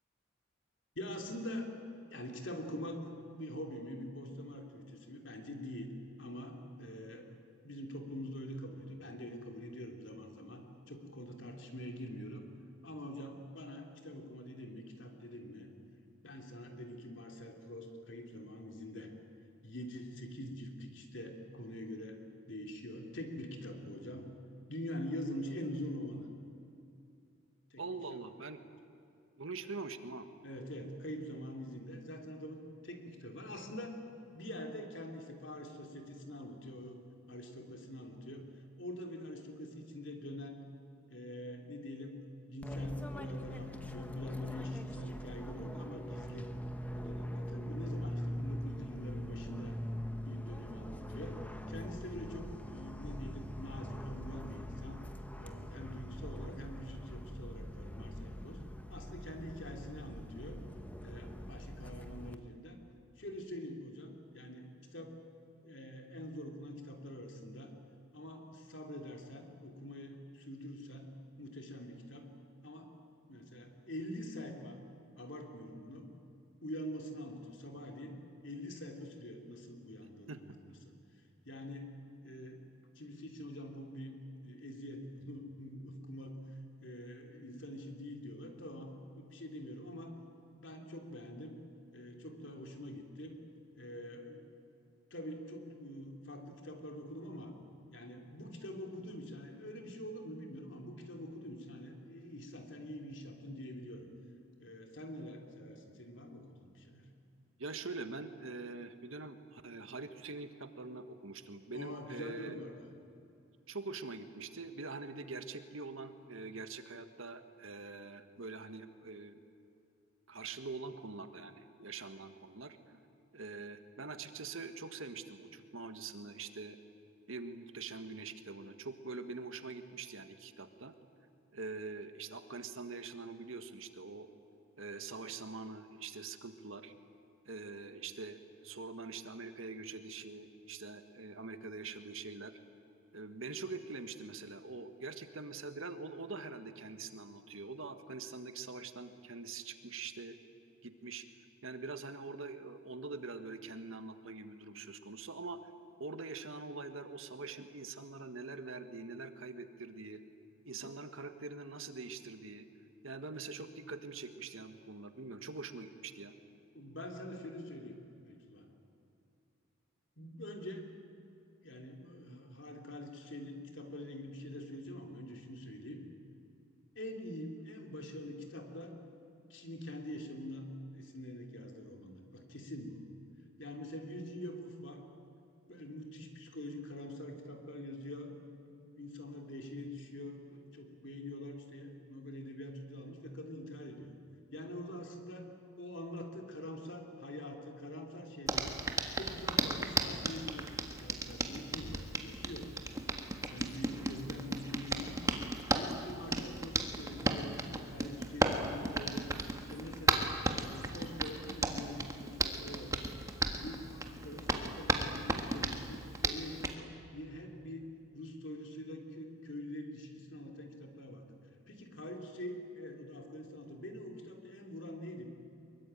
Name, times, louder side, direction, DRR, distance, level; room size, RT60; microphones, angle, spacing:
voice 1, 1.0-1.7 2.1-3.0 3.3-5.9 6.2-7.3 7.6-12.5 12.8-15.8 16.2-19.1 19.6-22.2 22.5-24.3 24.7-26.3 27.7-27.8 28.1-28.2 30.4-33.9 34.3-37.0 37.3-38.5 38.8-40.6 41.1-42.1 42.5-46.5 46.9-49.8 50.3-51.4 51.7-55.0 55.4-58.6 58.9-60.6 61.0-62.8 63.2-65.1 65.6-67.7 68.1-71.1 71.4-72.3 72.6-72.9 73.3-74.8 75.2-76.1 76.6-78.2 78.4-80.5 80.8-80.9 81.5-81.9 82.2-82.6 83.0-84.2 84.4-86.4 86.8-90.1 90.6-91.6 91.9-93.4 93.8-94.4 95.1-97.5 97.9-104.1 104.6-107.1 111.7-112.9 166.7-168.0 168.2-168.7 170.2-170.9 171.2-171.3 171.6-176.0 177.0-178.9 179.5-183.0 183.6-185.0 185.7-188.3 188.7-194.1 194.5-195.5 195.8-198.8 199.1-202.9 203.5-205.2 205.7-209.3 209.6-210.3 210.6-213.1 213.4-217.9 218.1-221.3 221.7-225.3, left 1 dB, 65° left, 3 dB, 3.5 m, -45 dB
voice 2, 27.8-28.6 29.4-30.3 80.3-80.4 107.6-112.5 113.7-119.4 120.3-123.0 123.3-126.8 127.3-130.9 131.5-134.3 134.8-136.9 137.4-142.6 143.1-150.4 150.8-151.3 151.6-155.6 156.0-160.2 160.6-162.7 163.0-166.4, right 3 dB, 90° right, 9 dB, 1.7 m, -44 dB
Fixed-wing aircraft airplane, 42.6-62.3, equal, 10° left, 1.1 m, -42 dB
Hands, 198.5-216.7, right 2 dB, 15° right, 1.6 m, -35 dB
24.0 x 23.0 x 9.2 m, 2.6 s
head